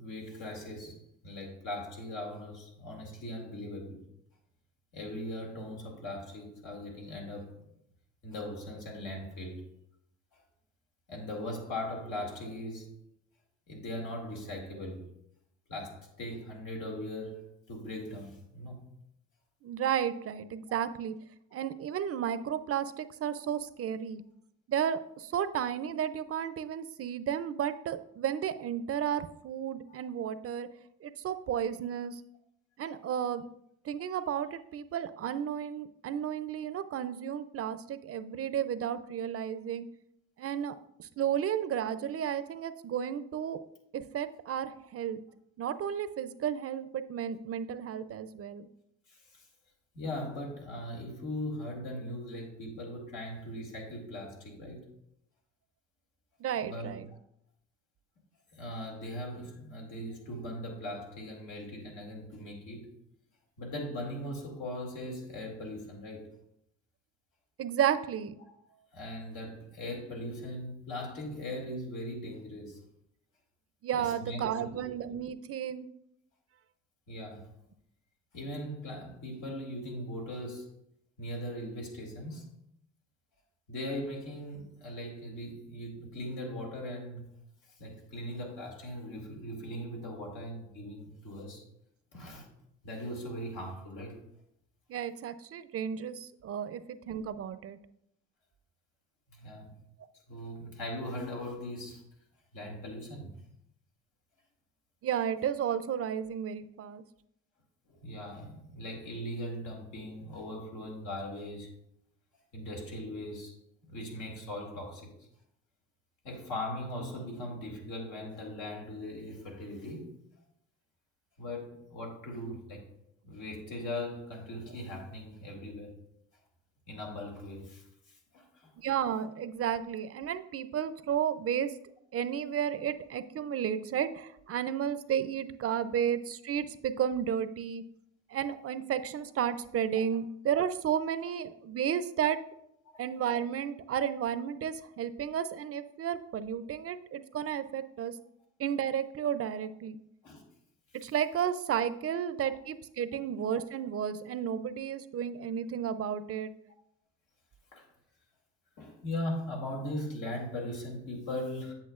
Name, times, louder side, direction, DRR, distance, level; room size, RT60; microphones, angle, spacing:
voice 1, 0.0-4.0 4.9-7.5 8.2-9.6 10.3-10.4 11.1-12.9 13.7-15.0 15.7-18.8 29.9-30.0 49.1-49.5 49.9-54.8 56.6-56.9 58.5-62.9 63.6-66.3 68.9-72.8 73.9-74.7 77.1-77.5 78.3-80.7 81.2-82.5 83.7-87.3 87.8-91.6 92.1-92.5 92.8-94.2 99.3-99.8 100.3-102.0 102.5-103.3 107.9-111.7 112.5-113.5 113.9-115.1 116.2-120.0 121.4-122.8 123.2-126.0 126.9-128.7 142.9-143.1 150.2-150.4 157.7-157.9 158.7-161.7, left 1 dB, 85° left, 0 dB, 2.3 m, -39 dB
voice 2, 19.6-21.1 21.5-24.2 24.7-30.7 31.0-32.2 32.8-33.4 33.9-39.9 40.4-43.6 43.9-45.2 45.6-48.7 56.4-57.1 67.6-68.3 73.8-75.9 94.9-97.8 105.0-107.0 128.8-131.7 132.1-137.8 138.3-142.4 143.0-148.1 148.6-150.0 150.9-156.5, right 9 dB, 50° right, 13 dB, 0.5 m, -33 dB
8.4 x 7.6 x 2.4 m, 0.76 s
cardioid pair, 90°, 30 cm